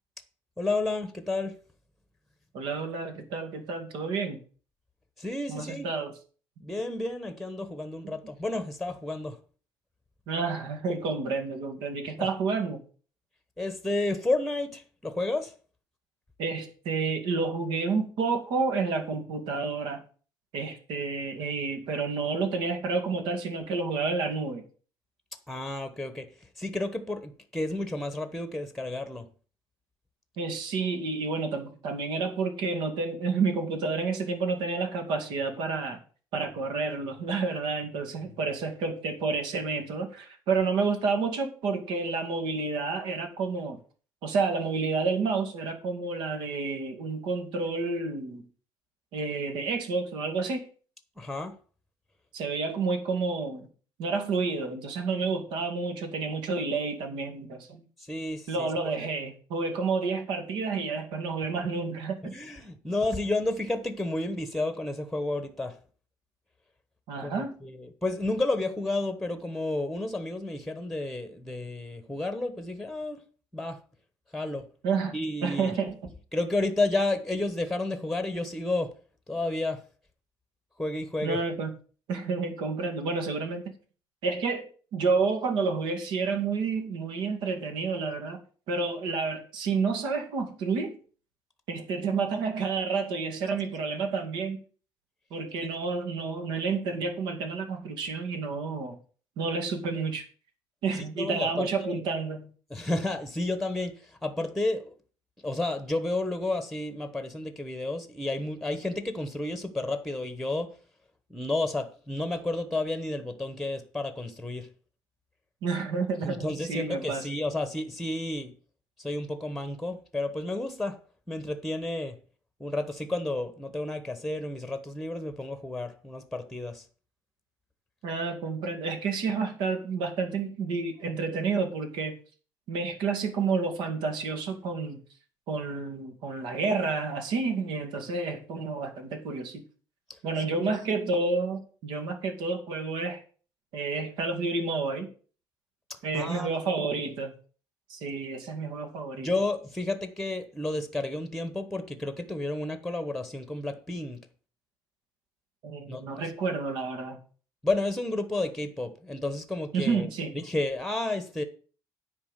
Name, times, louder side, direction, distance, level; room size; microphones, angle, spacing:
voice 1, 0.6-1.5 5.2-5.9 6.6-9.4 12.2-12.3 13.6-15.5 25.5-26.3 26.6-29.2 51.2-51.6 58.0-58.7 59.0-59.1 62.2-65.8 67.2-73.2 73.5-73.8 74.3-74.6 75.1-75.7 76.3-78.9 79.3-79.8 80.8-81.4 95.6-95.7 101.0-102.0 102.7-104.9 105.4-110.7 111.3-114.7 116.2-118.5 119.0-121.0 121.3-122.2 122.6-126.8 140.5-140.7 141.0-141.1 146.1-146.5 149.2-154.2 155.9-156.2 157.6-160.1 160.3-161.4, left 2 dB, ahead, 1.1 m, -31 dB
voice 2, 2.5-4.4 5.5-6.1 8.0-8.2 10.3-12.8 16.4-20.0 20.5-24.6 30.4-36.0 36.3-43.8 44.2-48.4 49.1-50.6 52.3-53.7 54.0-57.8 58.5-62.3 67.1-67.6 74.8-76.0 81.2-81.7 82.1-83.7 84.2-88.4 88.7-91.0 91.7-94.6 95.3-99.0 99.4-100.3 100.8-102.5 115.6-117.3 128.0-132.2 132.7-135.0 135.5-139.6 140.2-143.2 143.7-145.1 146.0-147.3 147.9-149.3 155.6-157.2 159.7-160.3, right 4 dB, 80° right, 2.3 m, -30 dB
9.7 x 4.7 x 7.4 m
cardioid pair, 150°, 8 cm